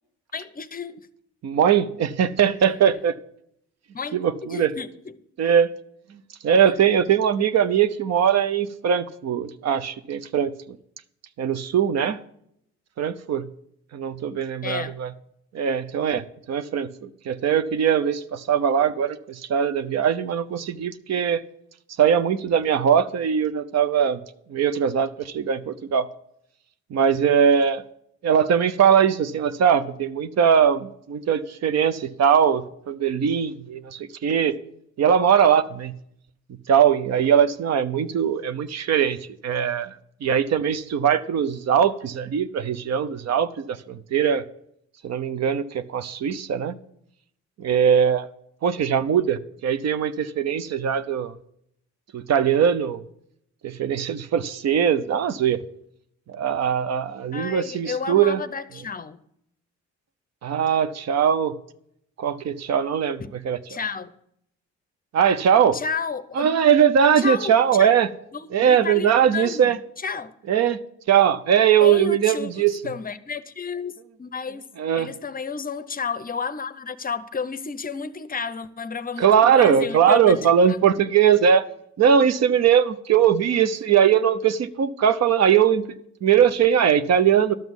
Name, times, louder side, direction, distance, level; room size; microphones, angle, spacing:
voice 1, 0.3-1.1 3.9-4.2 4.5-5.1 6.6-6.7 14.6-14.9 57.3-59.2 63.2-63.3 63.7-64.1 65.7-66.8 67.2-67.9 68.3-70.3 71.8-74.7 74.9-80.8, left 5 dB, 30° left, 0.6 m, -31 dB
voice 2, 1.4-3.1 4.1-4.7 5.4-5.7 6.4-10.8 11.4-12.2 13.0-13.5 13.9-15.1 15.5-21.4 22.0-24.2 24.5-26.1 26.9-27.8 28.2-34.6 35.0-35.9 36.7-39.2 39.4-40.0 40.2-44.4 45.0-46.8 47.6-48.3 48.6-51.3 52.1-53.0 53.6-55.6 56.3-58.4 60.4-61.5 62.2-63.6 65.1-65.8 66.4-68.1 68.5-69.8 70.5-70.8 71.1-72.8 74.8-75.1 79.2-81.7 82.0-85.9 86.2-87.5, right 8 dB, 60° right, 0.7 m, -20 dB
12.0 x 6.1 x 7.1 m
cardioid pair, 90°, 30 cm